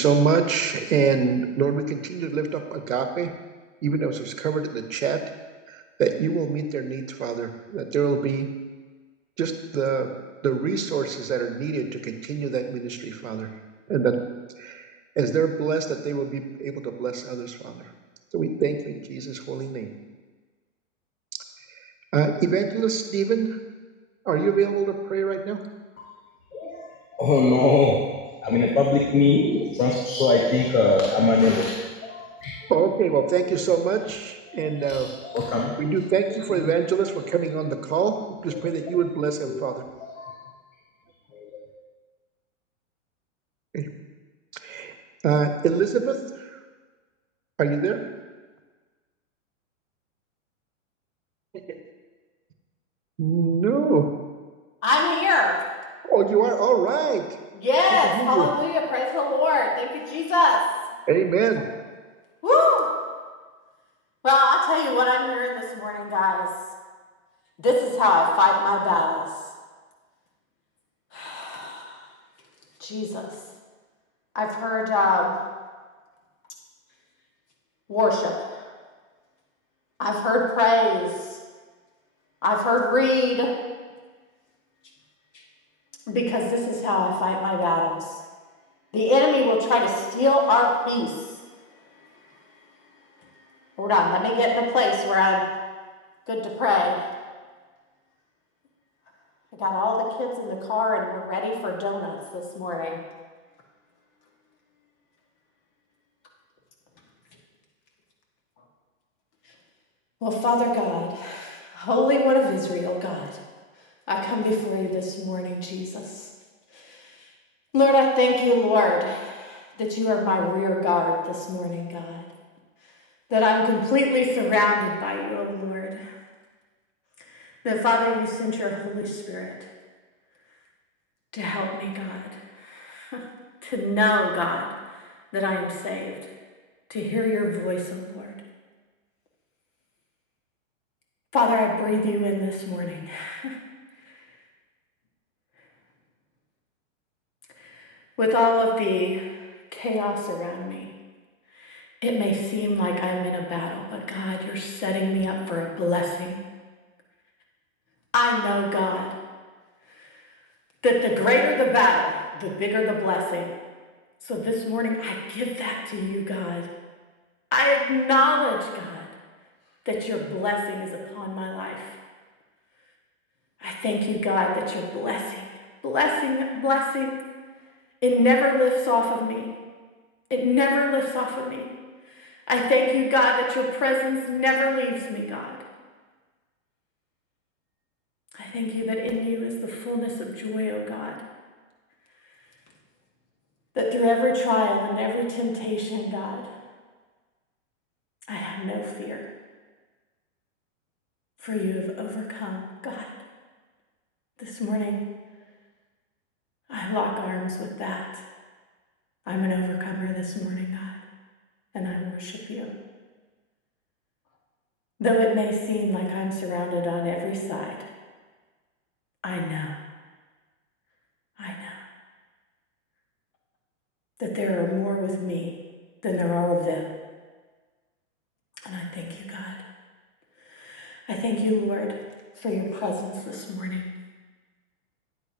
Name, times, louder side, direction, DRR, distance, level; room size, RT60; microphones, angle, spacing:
voice 1, 0.0-3.3 3.8-5.2 5.7-8.5 9.4-10.1 10.4-13.5 13.9-14.2 14.6-14.9 15.2-17.9 18.3-19.9 22.1-23.6 24.3-25.6 32.7-35.1 35.8-38.2 38.4-39.9 43.7-43.9 44.6-44.9 45.2-46.6 47.6-48.0 51.7-51.8 53.2-54.1 56.0-57.2 57.9-58.5 61.1-61.6, right 6 dB, 90° right, 8 dB, 0.9 m, -24 dB
voice 2, 26.5-26.9 27.1-28.1 28.4-32.5 34.5-35.0 35.2-35.7 36.3-36.7 38.5-38.7 39.4-39.6 40.0-40.4 41.3-41.6, left 3 dB, 85° left, 0 dB, 1.1 m, -22 dB
voice 3, 54.8-55.6 57.5-60.6 62.4-62.9 64.2-66.5 67.6-69.3 71.1-72.0 72.8-73.3 74.3-75.3 77.9-78.7 80.0-81.4 82.4-83.6 86.1-88.2 88.9-91.3 93.8-95.4 96.3-97.1 99.6-103.0 110.2-113.4 114.1-116.3 116.7-117.1 117.7-122.3 123.3-126.2 127.3-129.5 131.3-133.2 133.6-134.7 135.3-136.2 136.9-138.3 141.3-143.6 147.6-147.9 148.2-150.9 151.6-156.4 158.1-159.1 160.0-160.1 160.8-163.5 164.2-166.7 167.5-169.1 169.8-172.0 173.6-175.5 175.8-177.2 178.0-179.5 180.3-181.7 182.2-185.6 188.3-191.2 193.7-196.5 198.3-199.2 201.4-203.1 204.4-205.0 206.7-208.2 209.3-211.0 211.7-212.7 215.0-217.9 219.2-219.8 221.4-221.8 224.2-225.5 226.0-226.9 228.6-229.6 230.5-232.0 232.4-233.9, left 2 dB, 45° left, 1 dB, 1.4 m, -24 dB
9.2 x 8.2 x 2.7 m, 1.4 s
hypercardioid pair, 125°, 39 cm